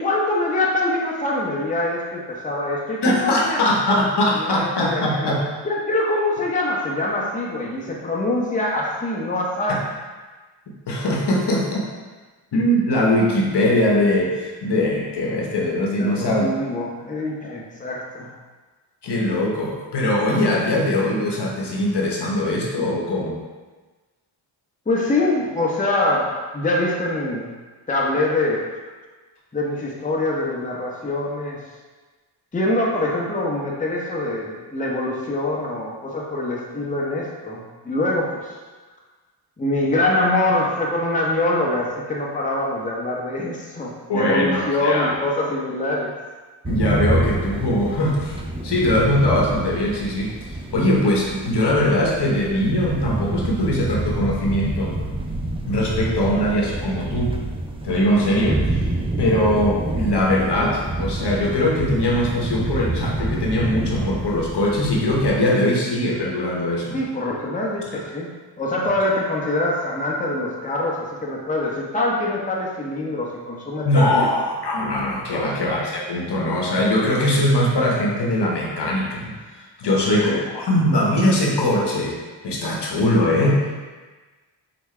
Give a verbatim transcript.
¿Cuánto medía tan de casado? Medía este, pesaba esto. Pero ¿cómo se llama? Se llama así, güey, y se pronuncia así, no azar. La Wikipedia de, de, que bestia, de los dinosaurios. Exacto. Qué loco. Pero oye, a día de hoy, o sea, ¿te sigue interesando esto o cómo? Pues sí, o sea, ya viste, te hablé de, de mis historias, de mis narraciones. Tiendo, por ejemplo, meter eso de la evolución o cosas por el estilo en esto. Y luego, pues, mi gran amor fue con una bióloga, así que no parábamos de hablar de eso. Bueno, de evolución y cosas similares. Ya veo que tú... Sí, te das cuenta bastante bien, sí, sí. Oye, pues yo la verdad es que de niño tampoco es que tuviese tanto conocimiento respecto a un nadie así como tú, te digo en serio. Pero la verdad, o sea, yo creo que tenía más pasión por el chat, que tenía mucho amor por los coches y creo que a día de hoy sigue perdurando eso. Sí, por lo que me has dicho, sí. O sea, todavía te consideras amante de los carros, así que me puedes decir, tal, tiene tales cilindros y consume tal. No, no, no, que va, que va, ese punto no. O sea, yo creo que eso es más para gente de la mecánica. Yo soy como, anda, mira ese coche, está chulo, ¿eh?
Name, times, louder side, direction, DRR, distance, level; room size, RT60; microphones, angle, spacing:
voice 1, 0.0-3.7 4.4-5.3 5.6-9.8 16.0-18.3 24.9-27.5 27.9-28.7 29.5-31.6 32.5-38.5 39.6-46.1 66.9-68.3 68.6-74.3 75.3-75.5 79.8-80.4, left 2 dB, 15° left, -3 dB, 0.8 m, -24 dB
voice 2, 3.0-5.4 10.9-11.8 12.5-16.5 19.0-23.4 44.1-45.2 46.7-48.4 48.6-55.0 55.7-57.4 57.8-58.9 59.2-67.0 73.8-82.1 82.4-83.8, left 1 dB, 55° left, -2 dB, 1.0 m, -21 dB
sound 1, 46.6-65.3, right 2 dB, 10° right, 0.4 m, -27 dB
5.6 x 2.3 x 3.2 m, 1.3 s
supercardioid pair, 50°, 50 cm